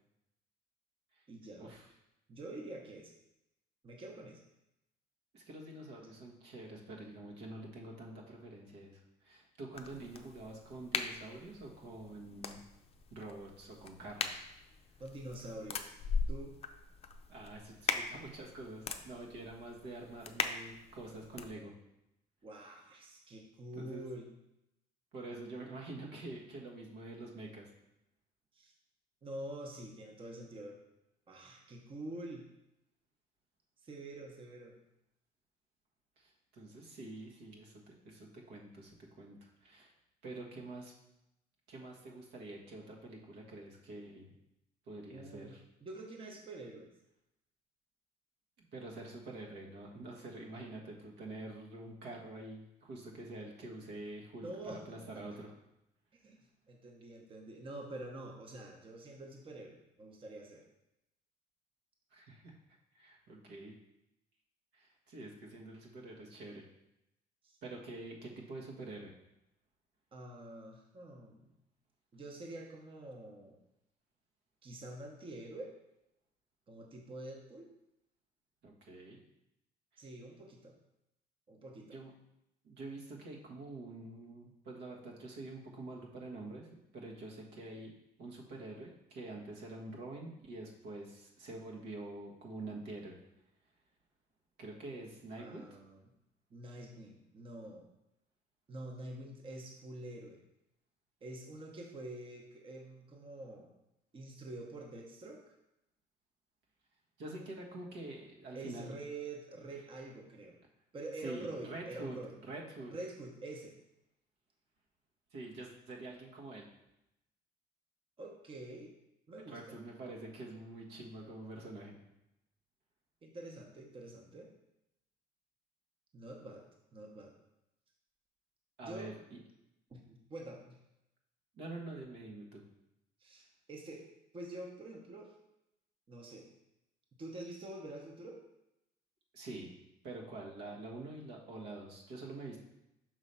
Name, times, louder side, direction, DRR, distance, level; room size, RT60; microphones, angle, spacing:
voice 1, 1.3-1.7 2.3-3.1 3.8-4.4 15.0-16.0 16.3-16.5 22.4-24.3 28.5-28.7 29.2-30.8 31.3-32.4 33.8-34.7 45.1-45.6 45.8-46.9 54.4-54.8 56.2-56.4 56.7-60.6 67.4-67.6 70.1-71.5 72.1-73.6 74.6-75.7 76.7-77.7 80.0-80.7 81.5-82.0 95.4-96.0 96.5-97.9 98.7-100.4 101.2-103.7 104.1-105.5 108.5-110.6 110.9-112.3 112.9-113.7 118.2-118.9 119.3-119.6 123.2-124.5 126.1-126.6 126.9-127.3 128.8-129.1 129.9-130.8 133.2-134.0 134.3-135.3 136.1-136.5 137.2-138.4, right 1 dB, 30° right, 1 dB, 0.9 m, -46 dB
voice 2, 5.3-12.6 13.1-14.4 17.3-21.7 23.7-24.1 25.1-27.7 36.2-39.9 40.2-40.9 41.7-44.3 44.9-45.6 48.7-55.5 62.1-62.6 62.9-63.7 64.7-66.6 67.6-69.1 78.6-79.2 79.9-80.0 81.9-82.1 82.6-87.9 88.2-93.1 94.6-95.6 107.2-108.9 111.2-112.9 115.3-116.7 119.4-122.0 128.8-129.4 131.5-132.6 139.3-139.7 140.0-142.6, right 2 dB, 80° right, -2 dB, 1.4 m, -46 dB
sound 1, 9.7-21.5, left 5 dB, 35° left, 0.5 m, -41 dB
6.0 x 3.3 x 5.5 m, 0.88 s
cardioid pair, 110°, 17 cm